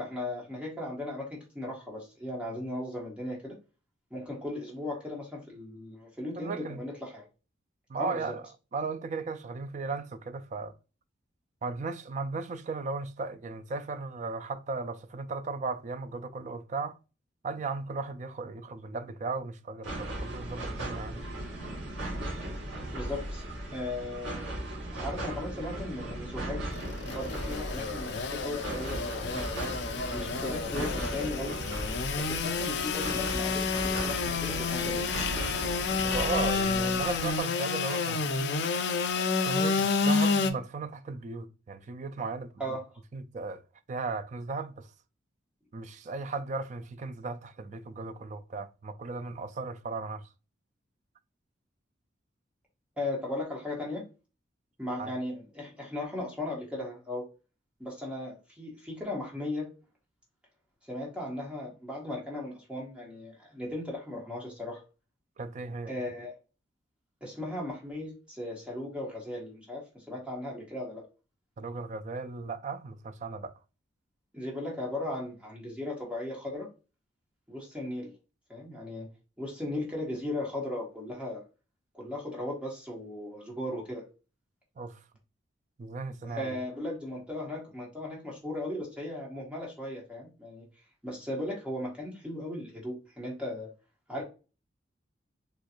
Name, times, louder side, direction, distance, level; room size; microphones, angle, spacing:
voice 1, 0.0-3.5 4.1-7.3 8.0-8.3 22.9-23.4 23.7-24.5 24.9-26.6 27.1-29.4 30.1-31.6 32.1-35.0 42.6-42.8 53.0-54.0 54.8-57.2 57.8-59.7 60.9-64.8 65.9-66.4 67.2-71.0 74.3-76.7 77.5-78.1 78.5-79.1 79.4-81.4 81.9-84.0 86.2-90.6 91.0-93.7 94.1-94.2, left 1 dB, 5° right, 1.3 m, -37 dB
voice 2, 6.4-6.8 7.9-8.4 8.7-10.7 11.6-17.0 17.4-21.2 36.0-38.6 39.4-42.8 43.1-44.9 45.7-50.3 55.0-55.1 65.4-65.9 71.6-73.5 84.8-85.0 85.8-86.6, right 4 dB, 40° right, 0.3 m, -36 dB
sound 1, 19.8-37.4, right 1 dB, 80° right, 1.2 m, -37 dB
Engine / Sawing, 26.7-40.5, left 4 dB, 60° left, 0.4 m, -30 dB
4.2 x 2.4 x 2.5 m
head